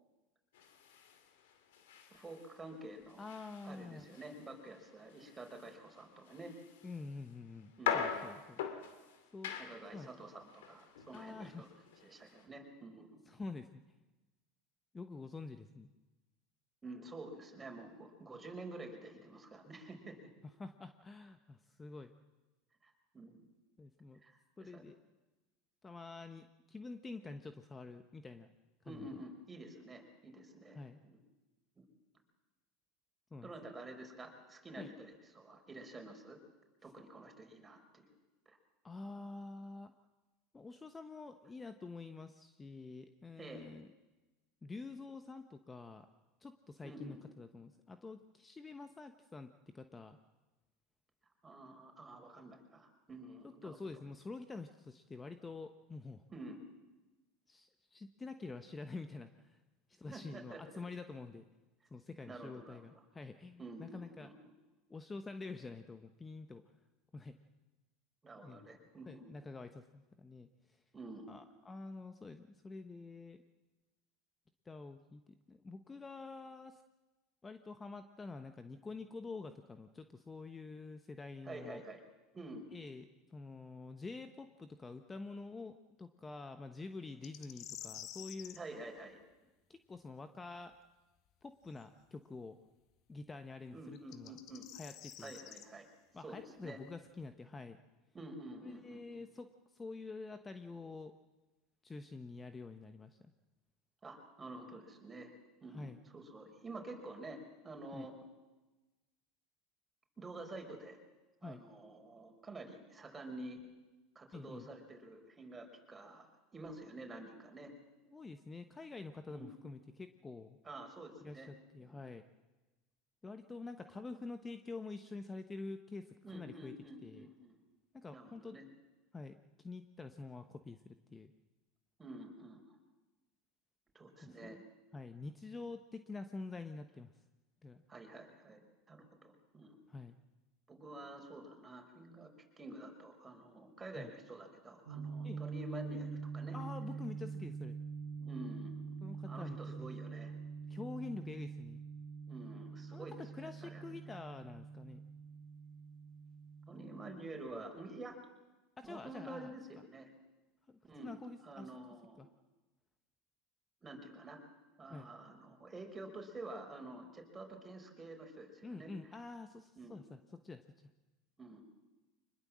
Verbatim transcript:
フォーク関係のあれですよね、バックやってた石川貴彦さんとかね、うんうんうんうん、中貝佐藤さんとかその辺の人でしたけどね、うん、そうですね、よくご存知ですね。うん、そうですね、もうごじゅうねんぐらいギター弾いてますからねすごい、うん、そうです、もうそれでたまに気分転換にちょっと触るみたいな感じで、うんうんうん、いいですね、いいですね、はい、うん、どなたかあれですか、好きなギタリストはいらっしゃいます、はい、特にこの人いいなっていう。ああ、おしょうさんもいいなと思いますし、うん、えー、龍造さんとかちょっと最近の方だと思うんです、うん、あと岸辺正明さんって方、ああ、分かんないな、うん、ちょっとそうですね、もうソロギターの人たちって割ともう、うん、知ってなければ知らないみたいな人たちの集まりだと思うんでその世界の集合体が、はい、うん、なかなかおしょうさんレベルじゃないともうピーンと来ない。なるほどね、うん、中川勇さんからね、うん、あ, あのそうですね、それでギターを弾いて、僕が割とハマったのはなんかニコニコ動画とかのちょっとそういう世代の、はいはいはい、うん、えその ジェイポップ とか歌物をとか、まあ、ジブリディズニーとかそういう、はいはいはい、結構その若ポップな曲をギターにアレンジするっていうのが流行ってて、はいはいはい、まあ、流行ってて僕が好きになって、はい、うんうんうんうん、で そ, そういうあたりを中心にやるようになりました。あ、なるほどですね、うん、はい、そうそう、今結構ね、あの、はい、動画サイトで、はい、あのかなり盛んに活動されてるフィンガーピッカーいますよね、何人かね。多いですね、海外の方も含めて結構いらっしゃって、うん、ね、はい、割となんかタブ譜の提供も一緒にされてるケースがかなり増えてきて、なんか本当、ね、はい、気に入ったらそのままコピーするっていう、うんうん、そうですね、はい、日常的な存在になってます。はいはいはい、なるほど、うん、はい、僕はそうだな、フィンガーピッキングだとあの海外の人だけど、あのトニー・マニュエルとかね、ああ、僕めっちゃ好きですそれ、うん、その方はあの人すごいよね、表現力えぐいですね、うん、すごいですね。クラシックギターなんですかね。トニー・マニュエルは、いや、あ、違う、あ、じゃああれですよね。普通のアコギ、うん、あの、なんていうかな、あ、はい、あの影響としてはあのチェット・アトキンス系の人ですよね。うんうん、ああ、そそうそう、うん、そっちだそっちだ。うん。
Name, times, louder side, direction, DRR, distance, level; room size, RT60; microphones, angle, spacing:
sound 1, 0.5-12.4, left 8 dB, 80° left, 2.5 m, -44 dB
voice 1, 2.1-3.2 3.6-6.5 7.8-8.1 9.6-11.7 12.0-13.2 16.8-20.3 22.8-23.5 24.2-24.8 28.9-30.8 31.0-31.2 31.8-31.9 33.4-36.4 36.8-38.1 38.5-38.6 43.4-43.7 46.8-47.2 51.4-53.8 56.3-56.6 60.1-60.8 62.2-63.0 63.6-64.3 68.2-69.3 70.9-71.3 81.4-82.0 82.3-82.6 88.5-89.2 93.7-94.7 95.2-95.9 96.2-96.8 98.1-99.3 104.0-105.3 105.6-108.2 110.2-111.0 111.4-113.6 114.2-117.7 119.3-119.6 120.6-121.5 121.8-122.0 126.2-127.6 128.1-128.7 132.0-132.8 133.9-134.6 137.9-138.6 138.9-139.8 140.7-142.3 142.6-146.6 148.2-150.3 152.3-154.0 156.7-158.2 158.8-160.1 160.8-161.2 161.4-162.2 163.8-164.4 164.8-168.9 169.8-170.0 171.4-171.6, right 2 dB, 20° right, 2 dB, 5.2 m, -49 dB
voice 2, 3.2-4.1 6.8-8.6 9.3-9.5 9.9-10.1 11.1-11.7 13.3-13.8 14.9-15.9 20.6-22.1 23.8-24.2 24.6-25.0 25.8-28.5 28.8-29.2 30.7-31.0 33.3-33.7 34.8-34.9 38.8-39.9 40.5-43.9 44.6-46.1 46.4-50.2 53.4-56.2 57.5-59.6 59.9-61.5 61.9-64.3 64.9-66.6 67.1-67.4 68.4-68.7 69.1-70.8 71.3-73.4 74.6-76.8 77.4-81.8 82.7-88.6 89.7-90.8 91.4-92.6 93.1-94.3 94.7-95.3 96.1-97.8 98.6-101.1 101.8-103.3 105.7-106.0 107.9-108.1 111.4-111.6 114.3-114.7 118.1-120.6 121.2-122.2 123.2-126.7 127.0-127.3 127.9-128.6 129.1-131.3 134.2-134.6 134.9-137.1 137.6-137.8 139.9-140.2 144.0-144.1 145.2-145.4 146.5-147.8 149.0-149.9 150.7-151.8 152.9-153.1 153.3-155.0 158.8-159.5 160.7-161.7 162.2-162.3 164.9-165.1 168.6-170.9, left 3 dB, 20° left, 9 dB, 1.1 m, -48 dB
sound 2, 87.2-88.6 91.7-91.8 94.0-95.7, left 12 dB, 55° left, 1.5 m, -49 dB
sound 3, 144.9-157.1, right 5 dB, 85° right, 2.1 m, -45 dB
25.0 x 21.0 x 7.6 m, 1.2 s
hypercardioid pair, 95°, 0 cm